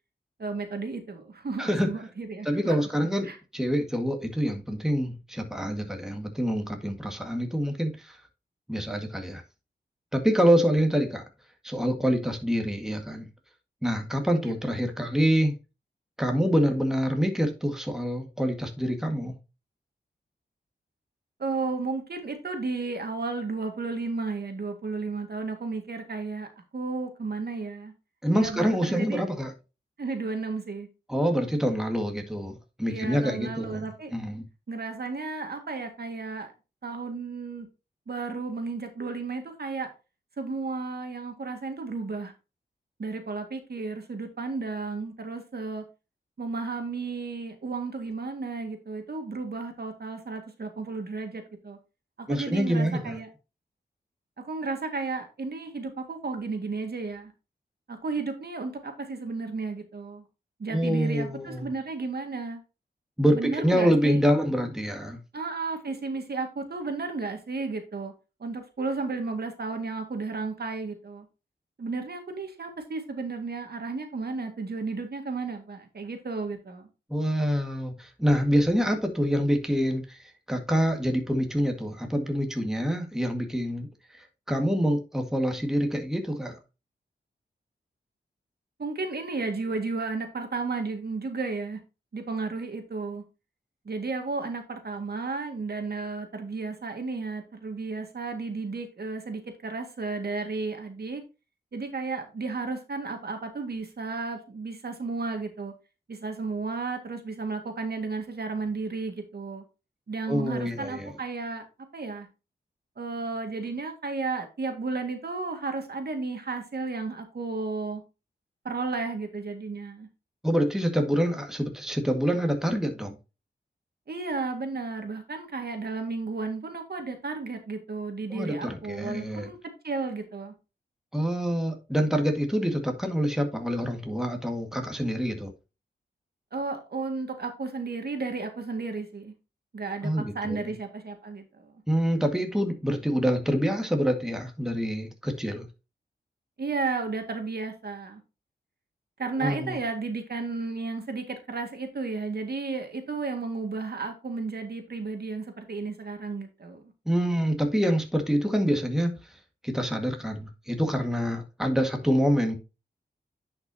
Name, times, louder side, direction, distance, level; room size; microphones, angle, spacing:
voice 1, 0.4-2.8 3.2-3.4 14.4-14.5 21.4-27.9 28.3-29.2 30.0-30.9 32.9-34.1 34.7-36.5 36.8-37.7 38.1-39.9 40.4-42.3 43.0-45.8 46.4-51.8 52.2-53.3 54.4-57.3 57.9-60.2 60.6-62.6 63.3-64.2 65.3-68.1 68.4-71.3 71.8-76.9 88.8-91.8 92.1-93.2 93.9-101.2 101.7-105.7 106.1-109.6 110.1-111.7 111.9-112.3 113.0-118.0 118.6-120.1 124.1-129.6 129.8-130.5 136.5-139.3 139.7-141.7 146.6-148.2 149.2-156.8, right 3 dB, 60° right, 2.0 m, -33 dB
voice 2, 1.6-1.9 2.4-8.2 8.7-9.4 10.1-11.2 11.6-13.3 13.8-15.5 16.2-19.4 28.2-29.5 31.1-34.4 52.3-53.2 60.7-61.7 63.2-65.2 77.1-86.6 110.3-111.1 120.4-123.2 128.3-129.5 131.1-135.5 140.0-140.7 141.9-145.7 149.4-149.8 157.0-159.2 159.6-162.5, equal, 5° right, 1.8 m, -26 dB
10.0 x 5.8 x 2.8 m
wide cardioid pair, 80°, 18 cm